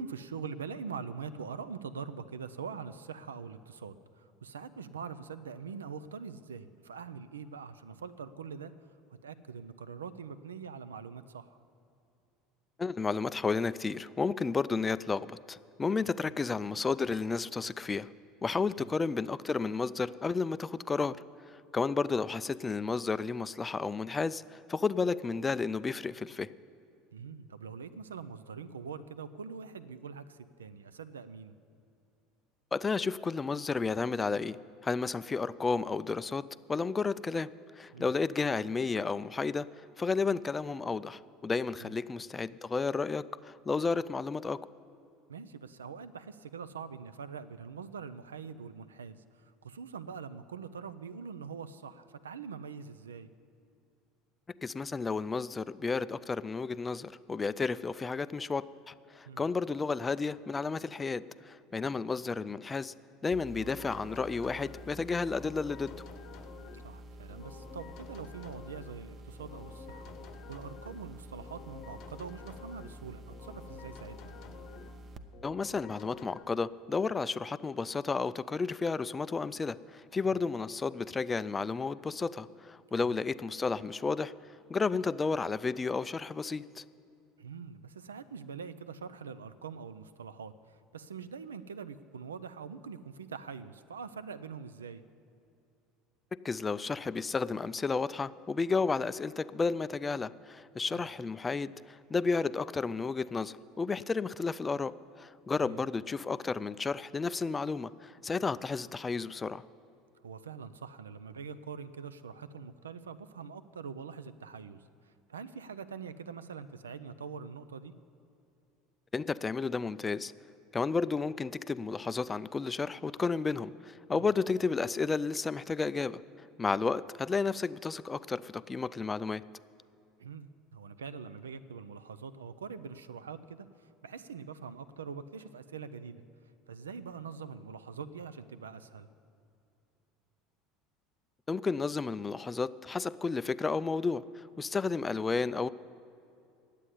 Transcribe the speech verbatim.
في الشغل بلاقي معلومات وآراء متضاربة كده سواء عن الصحة أو الاقتصاد، وساعات مش بعرف أصدق مين أو أختار إزاي، فأعمل إيه بقى عشان أفلتر كل ده وأتأكد إن قراراتي مبنية على معلومات صح؟ فعلا المعلومات حوالينا كتير وممكن برضو إن هي تلخبط. المهم أنت تركز على المصادر اللي الناس بتثق فيها، وحاول تقارن بين أكتر من مصدر قبل ما تاخد قرار. كمان برضو لو حسيت إن المصدر ليه مصلحة أو منحاز فخد بالك من ده لأنه بيفرق في الفهم. مهم. طب لو لقيت مثلا مصدرين كبار كده وكل واحد بيقول عكس التاني أصدق مين؟ وقتها شوف كل مصدر بيعتمد على إيه، هل مثلا في أرقام أو دراسات ولا مجرد كلام. لو لقيت جهة علمية أو محايدة فغالبا كلامهم أوضح، ودايما خليك مستعد تغير رأيك لو ظهرت معلومات أقوى. ماشي، بس أوقات بحس كده صعب إني أفرق بين المصدر المحايد والمنحاز، خصوصا بقى لما كل طرف بيقول إن هو الصح، فتعلم أميز إزاي؟ ركز مثلا لو المصدر بيعرض أكتر من وجهة نظر وبيعترف لو في حاجات مش واضحة. كمان برضو اللغة الهادية من علامات الحياد، بينما المصدر المنحاز دايما بيدافع عن رأي واحد ويتجاهل الأدلة اللي ضده. صح كده، بس طب كده لو في مواضيع زي الاقتصاد أو الصحة والأرقام والمصطلحات معقدة ومش بفهمها بسهولة، أتصرف إزاي ساعتها؟ لو مثلا المعلومات معقدة دور على شروحات مبسطة أو تقارير فيها رسومات وأمثلة. في برضو منصات بتراجع المعلومة وتبسطها. ولو لقيت مصطلح مش واضح جرب انت تدور على فيديو أو شرح بسيط. مم. بس ساعات مش بلاقي كده شرح للأرقام أو المصطلحات، بس مش دايما كده بيكون واضح أو ممكن يكون فيه تحيز، فأفرق بينهم إزاي؟ ركز لو الشرح بيستخدم أمثلة واضحة وبيجاوب على أسئلتك بدل ما يتجاهلها. الشرح المحايد ده بيعرض أكتر من وجهة نظر وبيحترم اختلاف الآراء. جرب برضو تشوف أكتر من شرح لنفس المعلومة، ساعتها هتلاحظ التحيز بسرعة. هو فعلا صح، أنا لما باجي أقارن كده الشروحات المختلفة بفهم أكتر وبلاحظ التحيز، فهل في حاجة تانية كده مثلا تساعدني أطور النقطة دي؟ اللي انت بتعمله ده ممتاز. كمان برضو ممكن تكتب ملاحظات عن كل شرح وتقارن بينهم، أو برضو تكتب الأسئلة اللي لسه محتاجة إجابة. مع الوقت هتلاقي نفسك بتثق أكتر في تقييمك للمعلومات. مم. هو أنا فعلا لما باجي أكتب الملاحظات أو أقارن بين الشروحات كده بحس إني بفهم أكتر وبكتشف أسئلة جديدة، فإزاي بقى أنظم الملاحظات دي عشان تبقى أسهل؟ انت ممكن تنظم الملاحظات حسب كل فكرة أو موضوع، واستخدم ألوان أو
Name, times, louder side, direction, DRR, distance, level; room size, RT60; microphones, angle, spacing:
voice 1, 0.0-8.7 9.2-11.6 27.1-31.5 37.9-38.1 41.8-41.9 45.3-53.3 59.3-59.4 66.7-70.1 70.5-74.3 80.2-80.4 82.9-83.1 87.4-95.0 100.9-101.1 105.6-105.9 110.2-114.8 115.3-117.9 124.1-124.3 130.2-136.2 136.7-139.1, right 6 dB, 75° right, 14 dB, 0.4 m, -44 dB
voice 2, 12.8-18.1 18.4-21.2 21.5-26.5 32.7-34.6 34.8-36.4 36.7-37.5 37.7-39.7 40.0-44.6 54.6-62.9 63.2-65.9 75.4-84.3 84.7-86.8 96.4-109.6 119.1-120.3 120.7-126.2 126.6-129.4 141.5-145.7, left 4 dB, 20° left, 16 dB, 0.3 m, -32 dB
sound 1, 63.3-75.2, right 1 dB, 35° right, 0.7 m, -49 dB
Spielautomaten Sound, 63.6-66.9 67.3-69.0 69.4-71.1 71.3-73.0 73.3-75.0 75.3-76.4, left 7 dB, 50° left, 0.8 m, -50 dB
9.7 x 8.3 x 9.7 m, 2.6 s
figure-of-eight pair, 70°, 0 cm